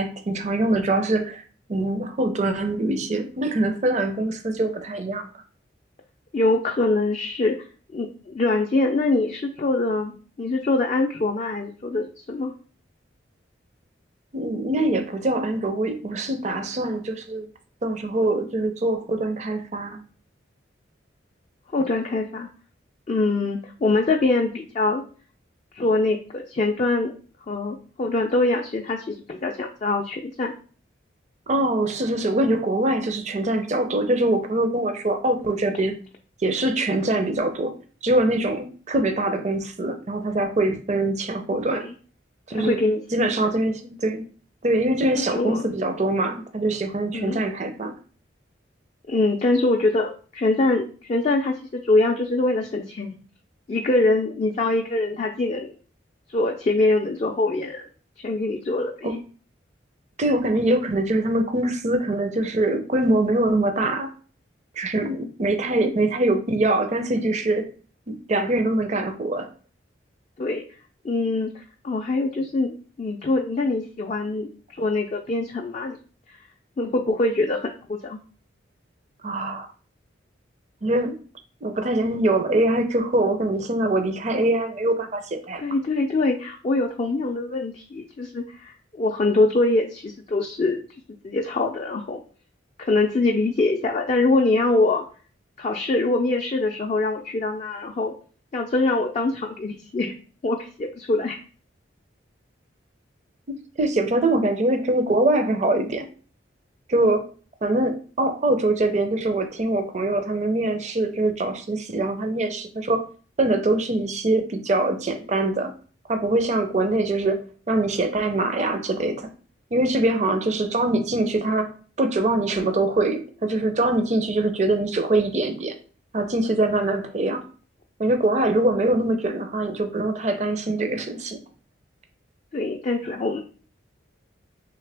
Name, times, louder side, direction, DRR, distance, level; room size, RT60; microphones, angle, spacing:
voice 1, 0.0-1.4 1.7-5.3 14.3-17.5 17.8-20.0 31.5-36.0 36.4-37.7 38.0-41.9 42.5-42.8 43.1-44.3 44.6-47.9 59.0-59.1 60.2-64.1 64.8-67.7 68.1-69.5 79.2-79.7 80.8-81.2 81.6-85.6 103.8-106.1 106.9-107.3 107.6-113.0 113.4-115.7 116.1-117.4 117.7-119.3 119.7-121.7 122.0-125.7 126.1-127.4 128.0-131.4, right 2 dB, 35° right, 7 dB, 0.5 m, -23 dB
voice 2, 6.3-7.6 7.9-12.5 21.7-22.5 23.1-25.0 25.7-27.1 27.5-30.5 41.7-41.9 42.5-43.3 45.1-45.7 47.1-47.4 49.1-53.2 53.7-55.7 56.3-57.9 58.2-59.1 70.4-70.6 71.0-74.5 74.8-76.0 76.8-78.2 85.6-90.8 91.2-92.2 92.8-95.0 95.6-98.1 98.5-100.1 100.4-101.4 132.5-133.4, left 2 dB, 35° left, 1 dB, 0.3 m, -23 dB
3.7 x 3.2 x 3.3 m, 0.40 s
head